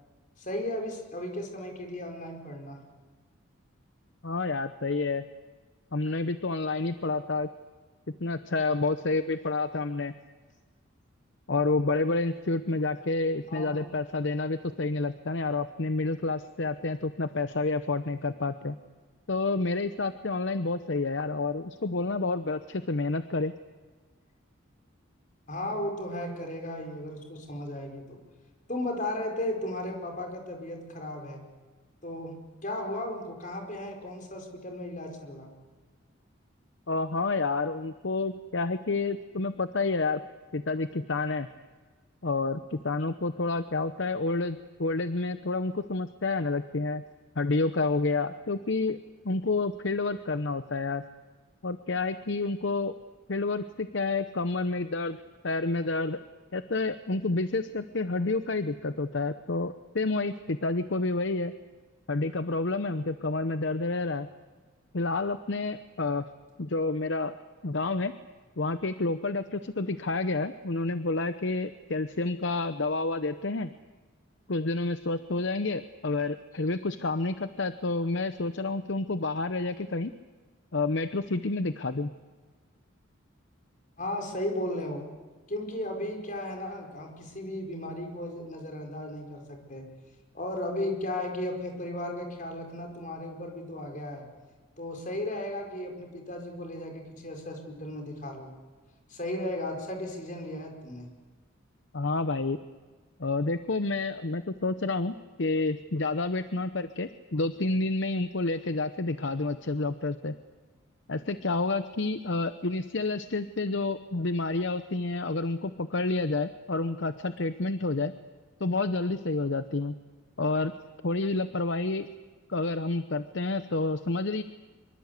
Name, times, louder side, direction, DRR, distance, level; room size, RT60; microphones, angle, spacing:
voice 1, 0.4-2.8 13.5-13.8 25.5-28.2 28.7-31.4 32.0-32.4 32.6-35.5 84.0-85.0 85.5-89.9 90.3-94.3 94.8-98.5 99.1-101.1, left 1 dB, 40° left, 3 dB, 5.0 m, -35 dB
voice 2, 4.2-5.2 5.9-7.5 8.2-10.1 11.5-18.8 19.3-23.5 36.9-40.2 40.5-41.5 42.2-47.0 47.4-51.0 51.6-52.9 53.3-55.2 55.4-56.2 56.5-61.5 62.1-64.3 64.9-66.2 66.6-67.4 67.6-68.1 68.6-73.7 74.5-80.1 80.7-82.1 101.9-102.6 103.2-110.3 111.1-118.1 118.6-120.0 120.4-120.7 121.0-122.1 122.5-124.4, left 3 dB, 60° left, 11 dB, 0.8 m, -29 dB
25.0 x 24.0 x 8.3 m, 1.4 s
head